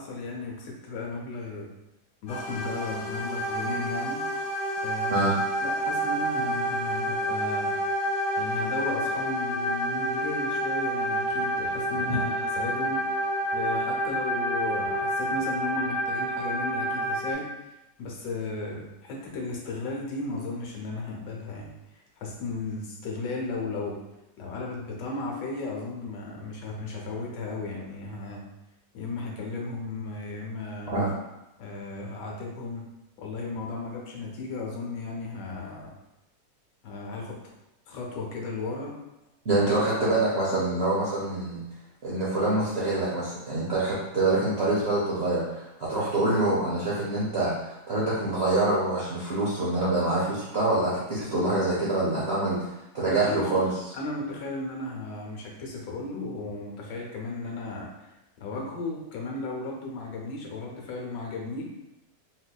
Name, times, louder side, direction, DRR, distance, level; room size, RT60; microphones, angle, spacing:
voice 1, 0.0-1.7 2.2-4.2 4.8-5.3 5.6-7.7 8.4-13.0 13.5-17.5 18.0-21.7 22.2-24.0 24.4-28.4 28.9-30.9 31.6-32.8 33.2-35.9 36.8-37.4 37.9-38.9 53.0-53.5 53.9-58.1 58.4-61.6, left 3 dB, 75° left, -1 dB, 1.3 m, -35 dB
sound 1, 2.3-17.3, equal, 60° left, 1.2 m, -29 dB
voice 2, 39.4-41.6 42.0-52.7 52.9-53.7, right 2 dB, 60° right, -7 dB, 0.6 m, -25 dB
4.2 x 2.6 x 2.2 m, 0.93 s
omnidirectional pair, 1.9 m